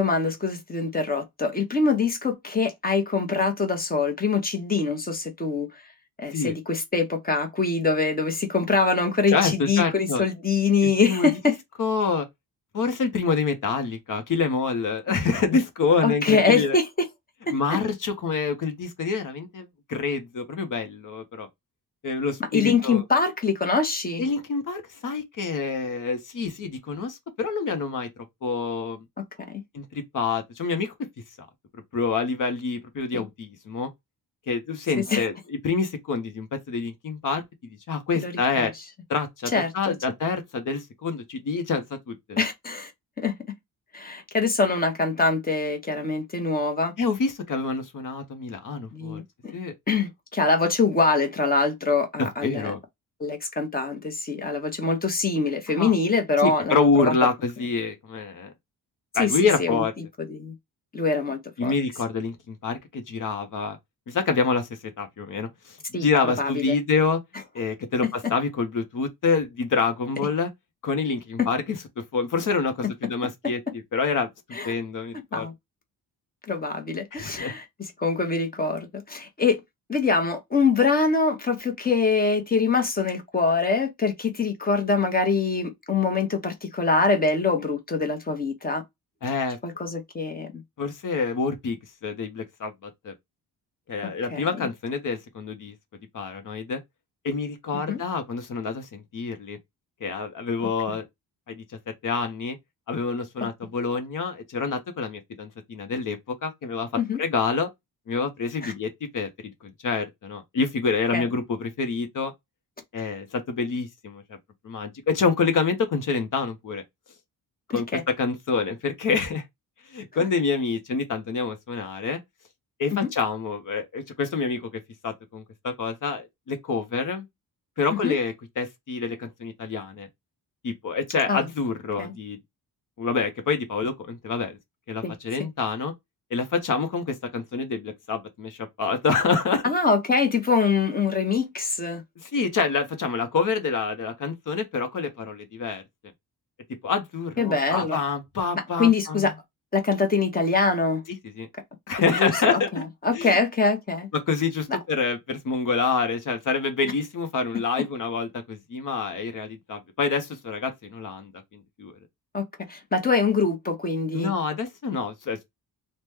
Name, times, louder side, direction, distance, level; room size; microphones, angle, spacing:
voice 1, 0.0-5.7 6.2-11.6 16.0-17.1 17.5-17.8 22.5-24.2 29.4-29.6 35.0-35.2 38.1-38.3 38.6-38.7 39.5-39.9 42.4-42.9 43.2-43.3 43.9-46.9 48.9-49.5 49.9-52.7 53.2-57.1 59.2-59.3 59.6-59.8 60.2-60.5 60.9-61.7 65.9-66.1 66.4-66.7 71.4-71.5 74.5-74.7 75.3-75.5 76.5-77.6 78.0-79.6 79.9-88.8 89.6-90.6 94.0-94.7 97.9-98.0 100.9-101.0 107.0-107.2 108.6-108.7 111.1-111.2 117.7-118.0 122.9-123.1 128.0-128.1 131.3-131.4 132.0-132.1 135.0-135.1 139.6-142.0 147.4-148.0 148.8-149.3 149.7-151.0 152.1-152.6 153.0-154.1 154.7-154.8 162.3-162.4 162.7-164.3, left 4 dB, 25° left, 0.8 m, -24 dB
voice 2, 9.3-10.2 10.8-11.3 11.8-12.3 12.7-16.8 17.5-21.5 22.0-23.0 24.2-28.1 28.4-29.0 29.7-30.9 31.9-33.9 34.5-38.7 39.1-42.4 47.0-49.2 49.5-49.7 52.2-52.8 55.8-55.9 56.4-58.5 59.1-59.9 61.6-63.8 64.1-64.7 65.0-67.2 67.5-70.5 70.8-71.8 72.1-74.3 74.6-75.5 77.1-77.5 89.2-89.6 90.8-91.8 92.0-93.1 93.9-95.7 96.1-96.8 97.2-99.6 100.0-101.0 101.5-101.6 102.0-102.6 102.9-106.9 107.2-107.7 108.1-112.3 112.9-114.2 114.6-116.8 117.7-117.8 118.2-119.4 119.9-122.2 122.8-127.3 127.8-130.1 130.6-132.4 133.0-134.6 134.9-135.9 136.3-139.6 142.3-145.8 146.8-149.3 151.1-151.5 151.9-152.8 153.1-153.4 154.1-161.9 164.1-165.4, left 5 dB, 50° left, 0.8 m, -27 dB
3.0 x 2.2 x 3.3 m
cardioid pair, 125°, 39 cm